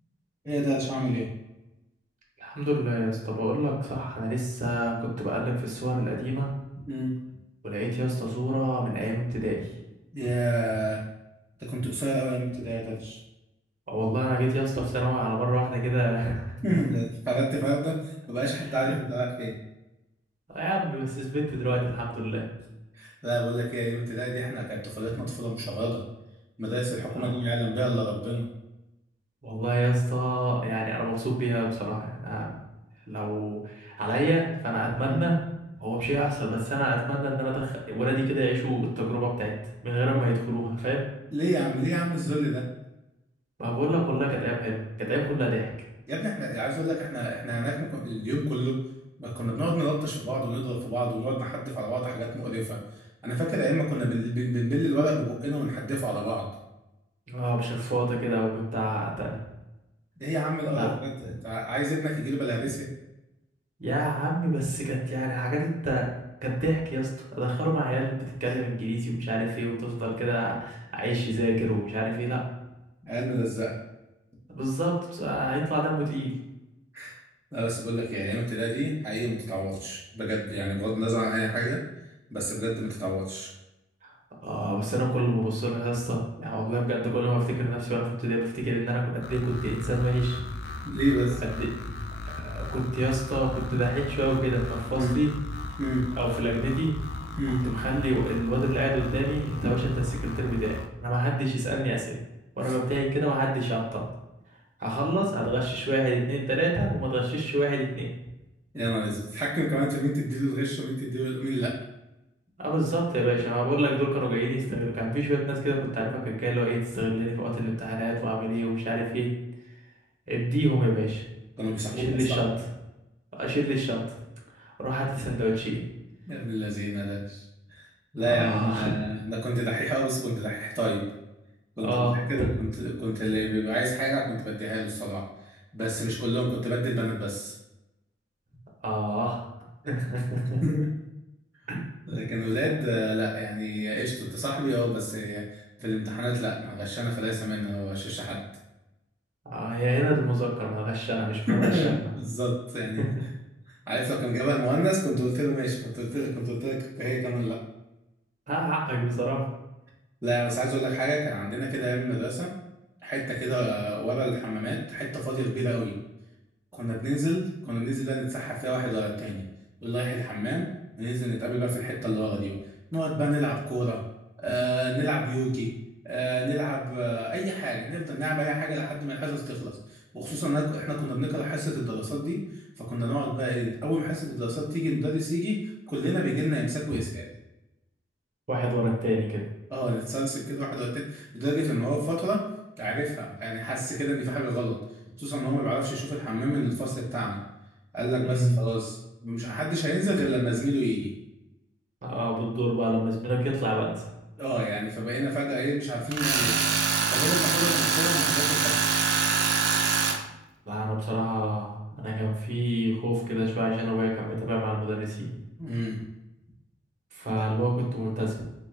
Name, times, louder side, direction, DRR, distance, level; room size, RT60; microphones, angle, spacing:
voice 1, 0.4-1.3 6.9-7.1 10.1-11.0 11.7-13.2 16.6-19.6 23.0-26.0 26.6-28.4 35.0-35.2 41.3-42.6 46.1-48.8 49.2-52.8 53.2-56.5 60.2-62.9 73.0-73.7 76.9-77.2 77.5-81.8 82.3-83.5 90.8-91.4 94.9-95.1 95.8-96.0 97.4-97.6 102.6-102.7 108.7-111.7 121.6-122.2 126.3-127.9 128.1-131.1 131.8-132.0 132.3-137.5 140.6-140.9 142.1-148.4 151.5-153.0 153.9-157.6 160.2-162.5 163.0-165.9 166.7-169.4 169.8-170.7 171.0-172.6 172.9-174.0 174.4-175.7 176.0-182.4 182.8-185.6 185.9-187.2 189.7-192.4 192.8-194.8 195.2-197.4 197.9-201.1 204.4-206.6 207.1-208.9 215.6-216.0 217.3-217.4, right 1 dB, 15° right, -6 dB, 0.6 m, -29 dB
voice 2, 2.4-6.5 7.6-9.7 13.9-16.6 18.4-18.6 18.8-18.9 20.5-22.5 27.2-27.3 29.4-32.6 33.1-35.4 35.8-39.5 39.8-41.0 43.6-45.7 57.3-59.4 60.7-60.9 63.8-66.1 66.4-72.4 74.6-76.3 84.0-84.1 84.4-90.4 91.4-91.7 92.4-95.3 96.1-97.0 97.6-102.2 102.6-104.1 104.8-108.1 112.6-119.3 120.3-121.2 121.9-122.5 123.3-124.0 124.6-125.8 128.2-129.1 131.8-132.5 133.2-133.3 138.8-139.5 139.8-140.6 141.7-142.2 149.4-151.8 153.0-153.1 158.5-159.4 188.5-189.4 198.2-198.5 200.2-200.3 202.0-204.1 210.7-215.3 217.1-218.4, right 1 dB, 45° right, -1 dB, 0.8 m, -27 dB
sound 1, 89.2-100.9, left 2 dB, 60° left, 0.3 m, -36 dB
Tools, 206.1-210.2, right 6 dB, 65° right, 0.5 m, -24 dB
4.1 x 2.4 x 3.1 m, 0.91 s
head